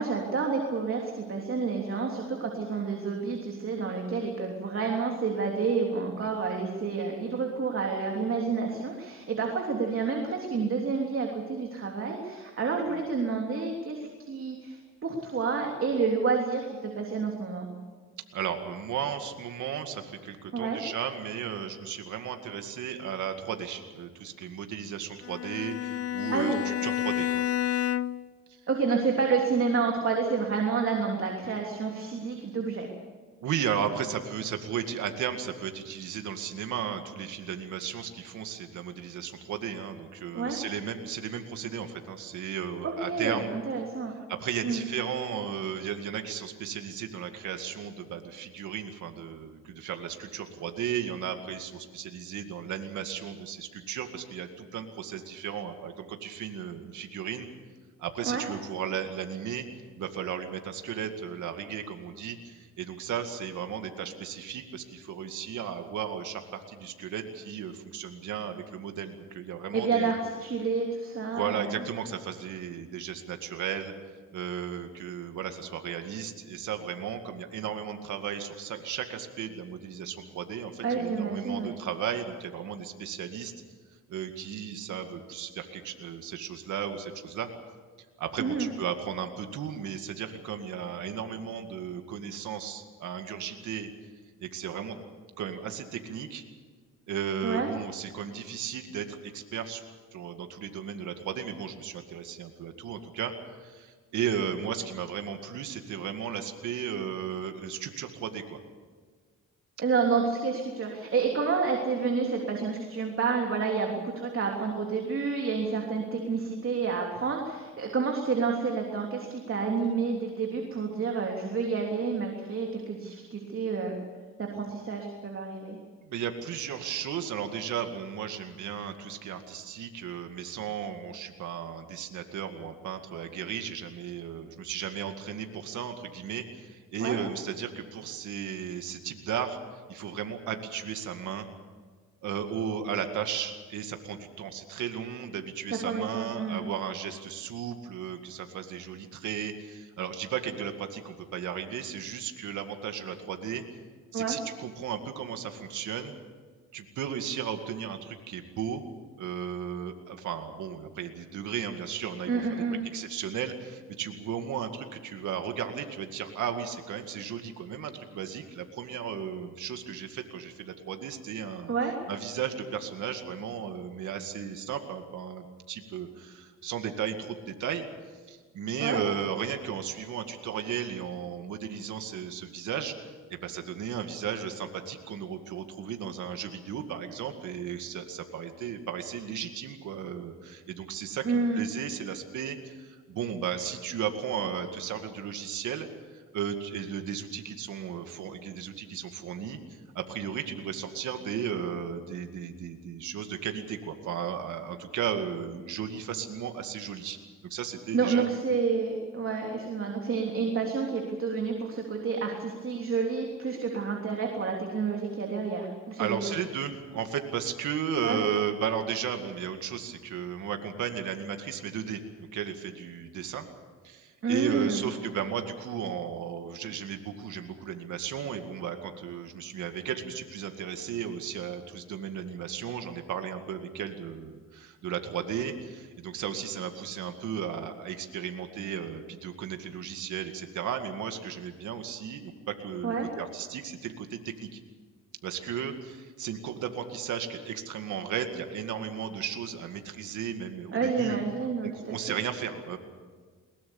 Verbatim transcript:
J'adore découvrir ce qui passionne les gens, surtout quand ils ont des hobbies, tu sais, dans lesquels ils peuvent vraiment s'évader ou encore euh, laisser euh, libre cours à leur imagination. Et parfois, ça devient même presque une deuxième vie à côté du travail. Alors, je voulais te demander, qu'est-ce qui, pour toi, est le loisir qui te passionne en ce moment? Alors, heu, moi, en ce moment, ça fait quelque temps Ouais. déjà, mais heu, je me suis vraiment intéressé à la trois D, heu, tout ce qui est modélisation trois D ou Ah heu, oui. sculpture trois D, quoi. Ok, donc c'est pas le cinéma en trois D, c'est vraiment là dans de la création physique d'objets. Oui, alors après ça peut ça pourrait être à terme, ça peut être utilisé dans le cinéma, hein. Tous les films d'animation, ce qu'ils font, c'est de la modélisation trois D, hein, donc heu, Ouais. c'est les mêmes c'est les mêmes procédés, en fait, hein. C'est, heu, Ok, à terme. intéressant. Après, il y a Hmm. différents, heu, il y a il y en a qui sont spécialisés dans la création de, bah, de figurines, enfin de que de faire de la sculpture trois D. Il y en a après, ils sont spécialisés dans l'animation de ces sculptures parce qu'il y a tout plein de process différents, hein. Par exemple, quand tu fais une, une figurine, après si tu veux Ouais. pouvoir l'a l'animer, il va falloir lui mettre un squelette, heu, la riguer comme on dit, et donc ça, c'est vraiment des tâches spécifiques parce qu'il faut réussir à avoir, heu, chaque partie du squelette qui, heu, fonctionne bien avec le modèle. Donc, heu, il y a Et vraiment bien des. articulé, tout ça. Voilà, euh. exactement, que ça fasse des des gestes naturels, heu, que voilà, ça soit réaliste, et ça vraiment, comme il y a énormément de travail sur chaque chaque aspect de la modélisation trois D, en fait, il y Ouais, a j'imagine, énormément de ouais. travail, donc il y a vraiment des spécialistes, heu, qui savent plus faire quelque ch heu, cette chose-là ou cette chose-là. Après bon, tu peux Mhm. apprendre un peu tout, mais c'est-à-dire que comme il y a énormément de connaissances à ingurgiter et que c'est vraiment quand même assez technique. Heu, Ouais. Bon, c'est quand même difficile d'être expert sur sur dans tous les domaines de la trois D, mais bon, je me suis intéressé un peu à tout en tout cas, et heu, moi, ce qui m'a vraiment plu, c'était vraiment l'aspect, heu, sculpture trois D, quoi. Dans dans tout ce qui est sculpture. Et et comment elle t'est venue cette passion? Parce que tu me parles, voilà, il y a beaucoup de trucs à apprendre au début, il y a une certaine technicité à apprendre. Heu, comment tu t'es lancée là-dedans? Qu'est-ce qui t'a animée dès le début pour dire, heu: «Je veux y aller» malgré quelques difficultés, heu, d'apprentissage qui peuvent arriver? Beh, il y a plusieurs choses. Alors déjà, bon, moi, j'aime bien tout ce qui est artistique, heu, mais sans bon, je suis pas un dessinateur ou un peintre aguerri. J'ai jamais, heu, je me suis jamais «entraîné pour ça» entre guillemets, et Ouais? hem, c'est-à-dire que pour ces ces types d'art, il faut vraiment habituer sa main Heu, au à la tâche, et ça prend du temps. C'est très long d'habituer Ça sa prend du temps. main, à Mmh. avoir un geste souple, heu, que ça fasse des jolis traits. Alors je dis pas qu'avec de la pratique on peut pas y arriver, c'est juste que l'avantage de la trois D, c'est que si tu Ouais? comprends un peu comment ça fonctionne, tu peux réussir à obtenir un truc qui est beau, heu, enfin bon, après il y a des degrés, hein, bien sûr, il y en a, ils vont Mmh, faire mmh des trucs mh. exceptionnels, mais tu vois au moins un truc que tu vas regarder, tu vas te dire: «Ah oui, c'est quand même c'est joli, quoi». Même un truc basique, la première re chose que j'ai faite quand j'ai fait de la trois D, c'était un Ouais? un visage de personnage vraiment, heu, mais assez simple, hein, pas un type, heu, sans détail, trop de détails, mais Ouais? heu, rien qu'en suivant un tutoriel et en modélisant ce ce visage, et bah, ça donnait un visage sympathique qu'on aurait pu retrouver dans un jeu vidéo, par exemple, et ça ça paraissait paraissait légitime, quoi, heu et donc c'est ça qui me Mmh. plaisait, c'est l'aspect, bon, bah, si tu apprends à te servir du logiciel, heu, tu et de des outils qui te sont, heu, four et des outils qui sont fournis, a priori, tu devrais sortir des, heu, des des des des choses de qualité, quoi. Enfin, a en tout cas, heu, jolies, facilement assez jolies. Donc ça, c'était Donc déjà donc c'est ouais, excuse-moi, donc c'est une une passion qui est plutôt venue pour ce côté artistique, joli, plus que par intérêt pour la technologie qu'il y a derrière? Ou c'est les Alors c'est deux? les deux en fait, parce que, Ouais? heu, bah, alors déjà, bon, il y a autre chose, c'est que moi ma compagne, elle est animatrice mais deux D, donc elle, elle fait du dessin, et heu, Mmh. sauf que, bah, moi du coup en j'ai j'aimais beaucoup j'aime beaucoup l'animation, et bon, bah, quand, heu, je me suis mis avec elle, je me suis plus intéressé aussi à tout ce domaine de l'animation. J'en ai parlé un peu avec elle de de la trois D, et donc ça aussi, ça m'a poussé un peu à à expérimenter, heu, puis de connaître les logiciels et cetera. Mais moi, ce que j'aimais bien aussi, donc pas que le le Ouais? côté artistique, c'était le côté technique. Parce que c'est une courbe d'apprentissage qui est extrêmement raide. Il y a énormément de choses à maîtriser, même au Ouais, début, j'imagine, on tout à on sait fait. rien faire,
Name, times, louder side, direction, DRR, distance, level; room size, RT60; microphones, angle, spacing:
voice 1, 0.0-17.7 20.5-20.8 26.3-26.6 28.7-32.9 40.3-40.6 42.8-44.2 44.6-44.8 58.2-58.5 69.7-71.7 80.8-81.7 88.4-88.7 97.4-97.7 109.8-123.9 124.4-125.8 137.0-137.2 145.7-146.6 154.1-154.4 162.3-162.8 171.7-171.9 178.8-179.0 191.2-191.6 207.9-216.3 218.0-218.2 224.2-224.9 242.8-243.1 250.7-252.0, right 5 dB, 45° right, 1 dB, 3.3 m, -29 dB
voice 2, 18.3-27.4 33.4-43.5 44.3-57.5 58.0-59.7 60.0-70.1 71.3-73.9 74.3-83.5 84.1-87.5 88.2-93.9 94.4-95.0 95.4-96.4 97.1-99.8 100.1-108.6 126.0-139.6 139.9-141.5 142.2-153.6 154.1-156.1 156.7-158.8 159.2-162.4 162.8-171.7 172.1-177.9 178.3-182.9 183.3-195.9 196.1-199.6 199.9-207.2 207.4-208.3 216.0-223.5 223.8-244.6 245.2-251.2 251.6-252.8, right 8 dB, 75° right, 6 dB, 2.2 m, -35 dB
Bowed string instrument, 25.2-28.3, left 12 dB, 55° left, 0.6 m, -30 dB
21.5 x 20.5 x 7.2 m, 1.5 s
cardioid pair, 90°, 30 cm